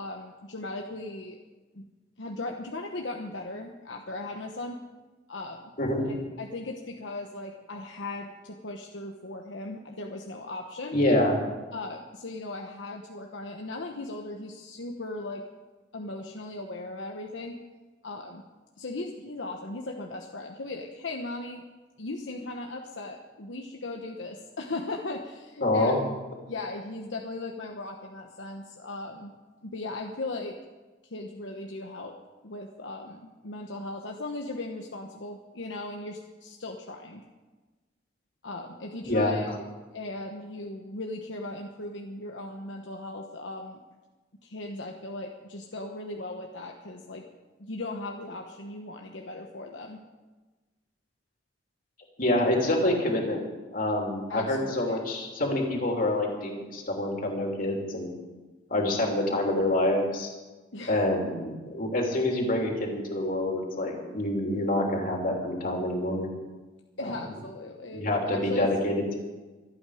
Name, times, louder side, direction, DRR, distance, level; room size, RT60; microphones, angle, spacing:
voice 1, 0.0-1.4 1.7-1.9 2.2-4.8 5.3-5.6 6.1-11.0 11.7-15.4 15.9-17.6 18.0-18.4 18.8-21.6 22.0-26.0 26.5-29.3 29.6-30.6 31.1-32.1 32.4-37.2 38.4-39.6 39.9-43.8 44.4-47.3 47.6-50.0 54.3-55.0 60.7-61.0 67.0-68.7, left 2 dB, 75° left, 2 dB, 1.1 m, -37 dB
voice 2, 10.9-11.4 25.6-26.0 39.0-39.3 52.2-53.4 53.7-58.2 58.7-60.3 60.9-66.3 67.0-67.1 67.9-69.2, left 1 dB, 50° left, 0 dB, 3.3 m, -26 dB
25.5 x 8.8 x 5.0 m, 1.2 s
head